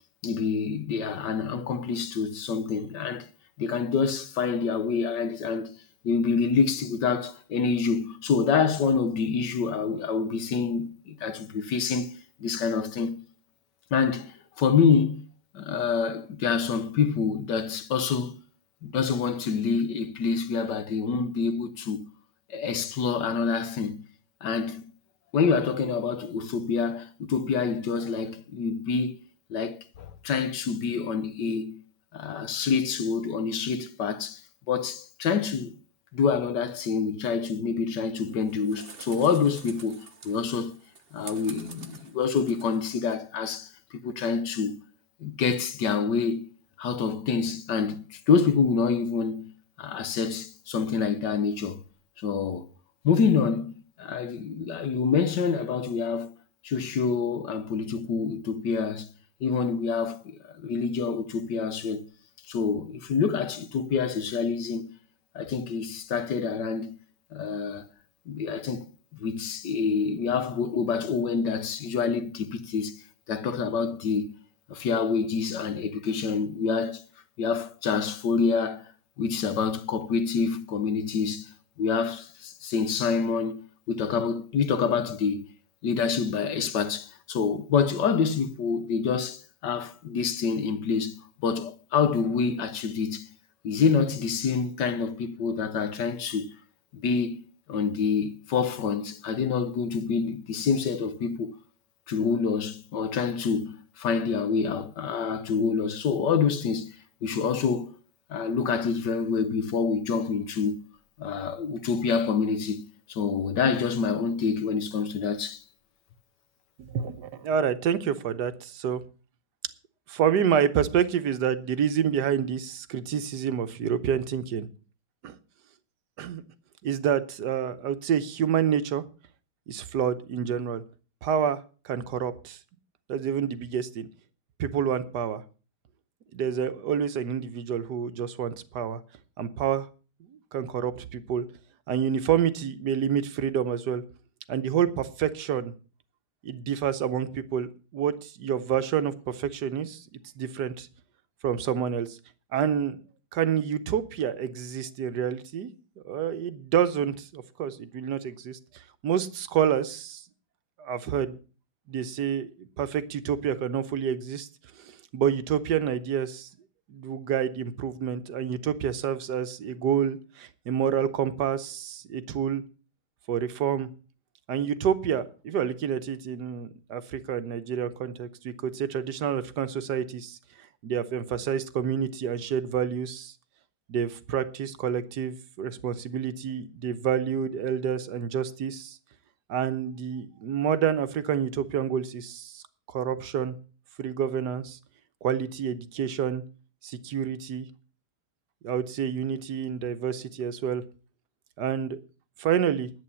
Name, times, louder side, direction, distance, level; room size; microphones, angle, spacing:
voice 1, 0.2-3.3 3.6-5.7 6.0-12.1 12.4-13.2 13.9-15.2 15.5-18.4 18.8-22.0 22.5-24.0 24.4-24.8 25.3-29.2 29.5-31.8 32.1-34.4 34.7-35.8 36.1-40.7 41.1-44.7 45.2-46.5 46.8-51.8 52.2-52.7 53.0-56.3 56.6-59.1 59.4-62.0 62.5-64.9 65.3-67.0 67.3-67.8 68.3-68.9 69.1-73.0 73.3-74.3 74.7-77.0 77.4-78.9 79.2-81.5 81.8-85.5 85.8-93.3 93.6-96.5 96.9-97.4 97.7-101.5 102.1-107.0 107.2-108.0 108.3-110.7 111.2-115.6, left 5 dB, 60° left, 1.4 m, -27 dB
sound 1, 38.2-43.2, right 5 dB, 40° right, 0.9 m, -47 dB
voice 2, 116.8-119.0 120.1-124.7 125.2-125.4 126.2-126.4 126.8-129.0 129.7-130.8 131.2-131.6 131.8-132.6 133.1-134.1 134.6-135.4 136.3-139.0 139.4-139.9 140.3-141.4 141.9-144.0 144.5-145.7 146.4-150.0 150.4-150.9 151.4-152.2 152.5-153.0 153.3-155.7 156.0-160.2 160.8-161.4 161.9-164.5 164.8-166.5 166.9-172.6 173.3-173.9 174.5-180.4 180.8-183.3 183.9-189.0 189.5-192.6 192.9-193.5 194.0-194.8 195.2-196.4 196.8-197.7 198.6-200.8 201.6-202.0 202.4-202.9, right 8 dB, 60° right, 1.3 m, -28 dB
11.0 x 8.4 x 6.9 m
omnidirectional pair, 2.3 m